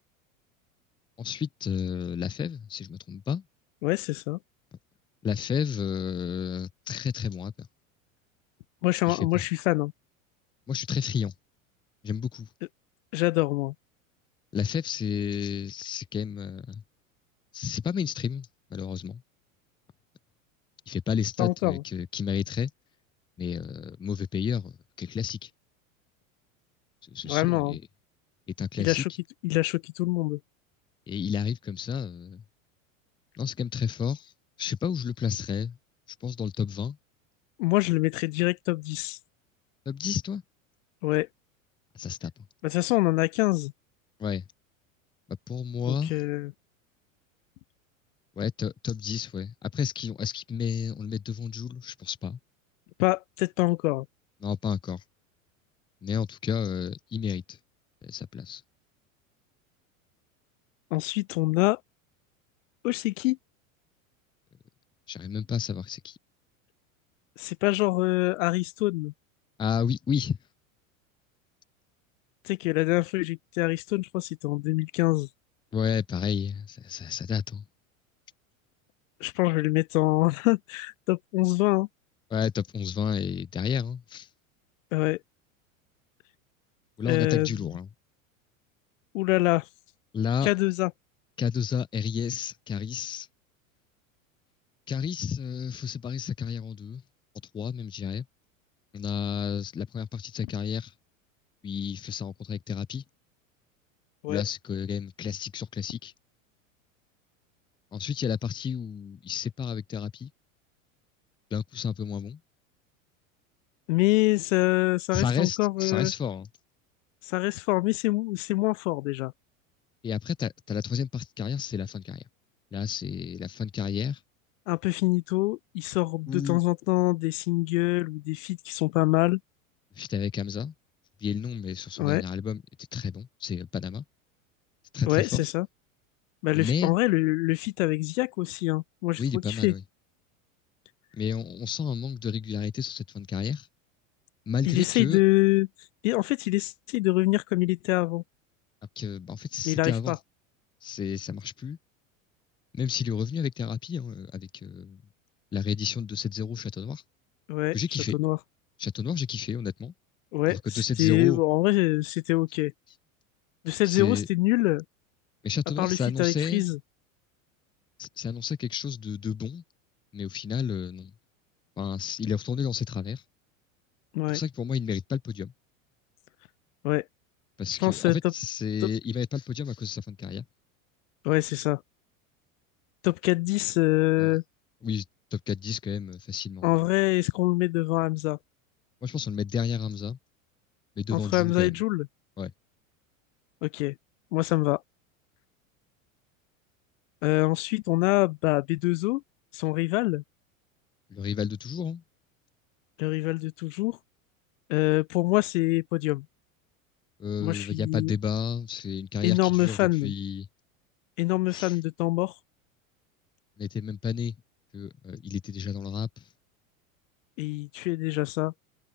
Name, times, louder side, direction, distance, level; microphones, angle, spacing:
voice 1, 1.2-3.4 5.2-7.7 9.1-9.4 10.7-11.3 12.0-12.5 14.5-16.8 17.5-19.2 20.9-22.7 23.4-25.5 27.0-27.8 28.6-29.0 31.1-32.4 33.4-34.3 34.6-35.8 36.2-37.0 39.9-40.4 41.9-42.3 44.2-44.4 45.5-46.2 48.4-52.4 54.4-55.0 56.0-57.6 58.0-58.6 65.1-66.2 69.6-70.4 75.7-77.6 82.3-84.3 87.0-87.9 90.1-90.5 91.4-93.3 94.9-97.0 97.5-98.3 98.9-100.9 101.6-103.0 104.3-106.1 107.9-110.3 111.5-112.4 115.1-116.5 120.0-122.2 122.7-124.2 126.3-126.6 130.0-130.7 131.2-134.0 134.9-135.4 136.5-136.9 139.2-139.8 141.1-143.7 144.5-145.2 149.0-150.2 150.8-151.8 152.7-155.0 155.5-157.0 157.7-158.2 158.8-159.9 160.5-161.4 163.8-164.3 165.4-166.6 168.0-169.6 170.1-171.1 171.8-173.2 174.3-175.5 177.6-180.4 184.2-184.3 184.8-185.0 185.3-186.7 189.0-190.2 191.0-191.8 192.4-192.5 201.1-202.0 207.2-210.5 211.5-211.8 213.6-214.4 214.7-216.2, left 7 dB, 10° left, 0.4 m, -31 dB
voice 2, 3.8-4.4 8.8-9.9 13.1-13.7 21.4-21.8 27.2-27.8 28.8-29.1 29.4-30.4 37.6-39.2 41.0-41.3 42.6-43.7 45.9-46.5 53.0-54.1 60.9-61.8 62.8-63.4 67.4-69.1 72.4-75.3 79.2-81.9 84.9-85.2 87.0-87.5 89.1-89.6 90.4-90.9 104.2-104.4 113.9-116.1 117.3-119.3 124.7-129.4 132.0-132.2 135.1-135.7 136.4-139.7 144.7-145.7 146.0-148.2 149.6-150.2 157.5-157.8 158.1-158.4 160.3-162.7 163.6-164.8 165.8-166.8 174.1-174.4 176.8-177.0 177.8-178.3 181.2-181.8 183.0-184.4 186.6-188.4 191.1-192.1 193.6-193.9 194.3-194.8 197.2-199.2 199.5-200.2 203.0-204.0 204.7-206.3 207.4-208.1 209.2-210.1 211.2-212.3 217.4-218.5, left 22 dB, 70° left, 0.5 m, -25 dB
hypercardioid pair, 95°, 41 cm